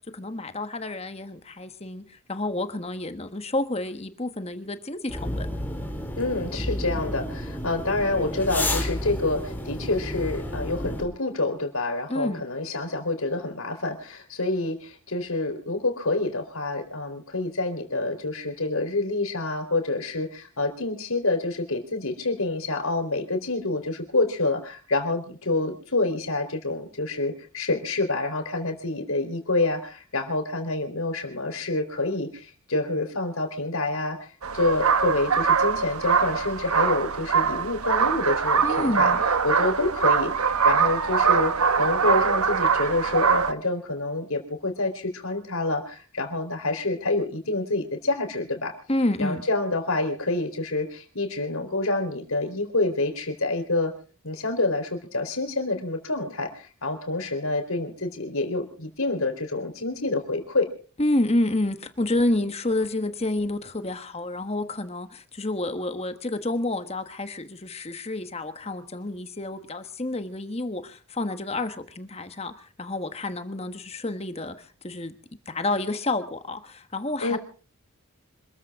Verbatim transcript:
就可能买到它的人也很开心，然后我可能也能收回一部分的一个经济成本。嗯，是这样的，呃，当然我知道，就是这个的确是呃有很多步骤，对吧？然后可嗯。能想想会觉得很麻烦，所以就是如果可以的话，嗯，可以在你的就是这个日历上啊，或者是呃定期的，就是给自己制定一下，哦，每个季度就是过去了，然后你就做一下这种就是审视吧，然后看看自己的衣柜啊，然后看看有没有什么是可以就是放到平台呀，做作为就是金钱交换，甚至还有就是以物换物的这种平台，嗯。我觉得都可以。然后就是能够让自己觉得说，哦，反正可能也不会再去穿它了，然后呢，还是它有一定自己的价值，对吧？然后嗯嗯。这样的话也可以就是一直能够让你的衣柜维持在一个，嗯，相对来说比较新鲜的这么状态，然后同时呢，对你自己也有一定的这种经济的回馈。嗯嗯嗯，我觉得你说的这个建议都特别好，然后我可能就是我我我这个周末我就要开始就是实施一下，我看我整理一些我比较新的一个衣物放在这个二手平台上，然后我看能不能就是顺利的，就是达到一个效果啊。然后我还嗯。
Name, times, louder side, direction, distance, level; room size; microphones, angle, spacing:
voice 1, 0.1-5.5 12.1-12.4 38.6-39.2 48.9-49.4 61.0-75.1 75.5-77.4, left 2 dB, 30° left, 1.4 m, -29 dB
sound 1, 5.1-11.0, left 1 dB, 10° left, 4.3 m, -31 dB
voice 2, 6.2-34.3 34.5-39.1 39.4-48.7 49.2-53.9 54.2-60.7 77.2-77.4, left 2 dB, 75° left, 4.1 m, -27 dB
sound 2, 34.4-43.5, right 5 dB, 80° right, 1.2 m, -23 dB
26.5 x 14.5 x 3.7 m
head